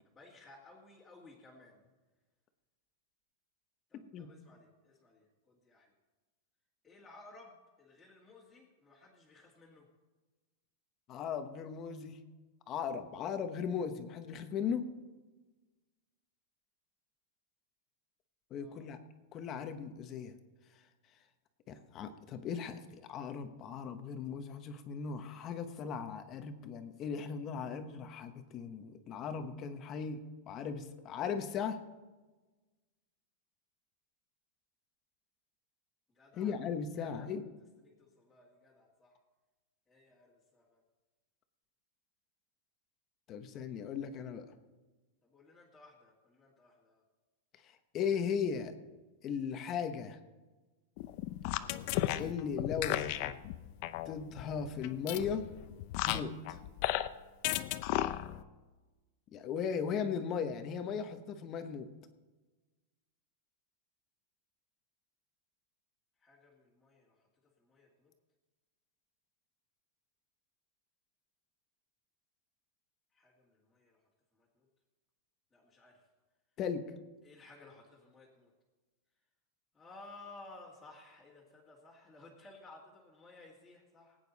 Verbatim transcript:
بايخة قوي قوي كمان. طب, طب اسمع دي اسمع دي خد دي احلى. ايه العقرب الغير المؤذي ومحدش بيخاف منه؟ عقرب غير مؤذي عقرب عقرب غير مؤذي ومحدش بيخاف منه. وهي كل كل عقرب مؤذية يعني ع- طب ايه الح... عقرب عقرب غير مؤذي محدش بيخاف منه، حاجة تطلع على العقارب يعني. ايه اللي احنا بنقول على العقارب غير حاجتين، العقرب كان الحي وعقرب الس... عقرب الساعة. هي جدع عقرب الساعة جدع ايه. مستنيك توصل لها دي، جدع صح. هي عقرب الساعة فعلا. طب استني اقول لك انا بقى. طب قول لنا انت واحدة قول لنا انت واحدة. ايه هي الحاجة اللي لو حطيتها في المية تموت يعني، وهي وهي من المية يعني، هي مية وحطيتها في المية تموت. حاجة من المية لو حطيتها في المية تموت. حاجة من المية لو حطيتها في المية تموت. لا مش عارف. تلج. ايه الحاجة لو حطيتها في المية تموت؟ اه صح، ايه ده تصدق صح، لو التلج حطيته في المية هيسيح صح.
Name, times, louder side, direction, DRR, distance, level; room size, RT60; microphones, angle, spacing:
voice 1, 0.0-1.8 3.9-5.9 6.8-9.9 18.5-18.9 36.1-36.6 36.9-37.3 37.8-39.2 39.9-40.8 45.2-47.0 66.2-67.3 67.6-68.1 73.1-74.0 74.3-74.7 75.5-76.0 77.2-78.5 79.7-84.2, left 2 dB, 10° left, -6 dB, 2.1 m, -57 dB
voice 2, 11.1-12.2 12.7-14.9 18.5-19.0 19.3-20.4 21.7-30.2 30.5-31.8 36.3-37.4 43.3-44.5 47.9-48.7 49.2-50.2 52.1-53.3 54.0-55.5 56.0-56.6 59.3-61.9 76.6-76.8, left 6 dB, 30° left, 8 dB, 1.0 m, -37 dB
sound 1, 51.0-57.1 57.4-58.4, left 14 dB, 45° left, 0.6 m, -35 dB
19.5 x 9.2 x 4.1 m, 1.2 s
supercardioid pair, 160°, 0 cm